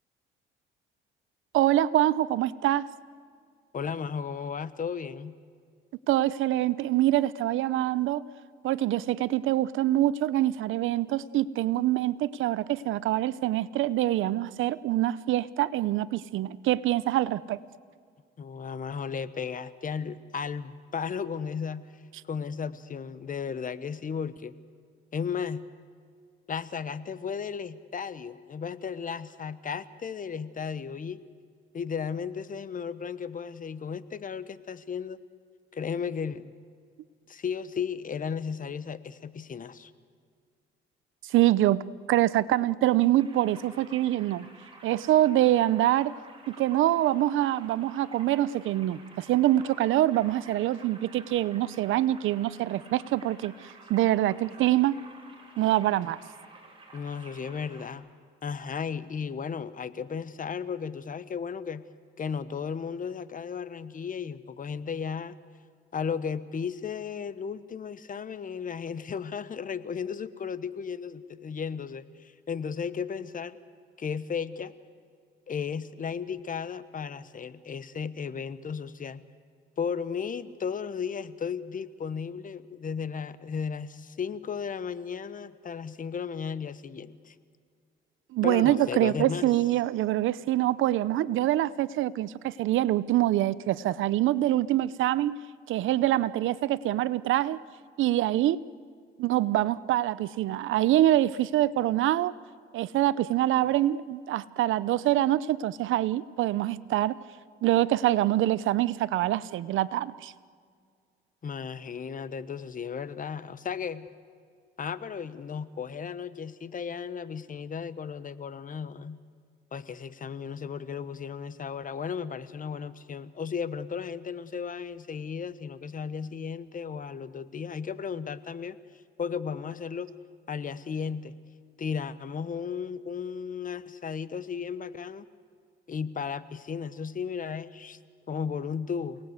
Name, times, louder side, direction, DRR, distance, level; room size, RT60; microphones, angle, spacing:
voice 1, 1.5-2.9 6.1-8.2 8.6-17.6 41.3-41.8 42.1-44.5 44.8-46.1 46.5-55.0 55.6-56.2 88.3-95.4 95.7-97.6 98.0-98.6 99.2-102.3 102.7-107.2 107.6-110.3, right 14 dB, 80° right, 18 dB, 0.7 m, -25 dB
voice 2, 3.7-5.3 18.4-21.8 22.2-24.5 25.1-25.6 26.5-31.2 31.7-35.2 35.7-36.5 37.3-39.9 56.9-58.1 58.4-61.8 62.2-65.4 65.9-73.6 74.0-74.7 75.5-79.2 79.8-87.3 88.4-89.5 111.4-114.1 114.8-119.2 119.7-128.8 129.2-130.1 130.5-131.3 131.8-135.3 135.9-138.0 138.3-139.2, left 6 dB, 45° left, 15 dB, 1.1 m, -35 dB
sound 1, 43.2-57.9, right 2 dB, 25° right, 6.0 m, -51 dB
28.5 x 19.0 x 8.1 m, 2.1 s
cardioid pair, 90°, 20 cm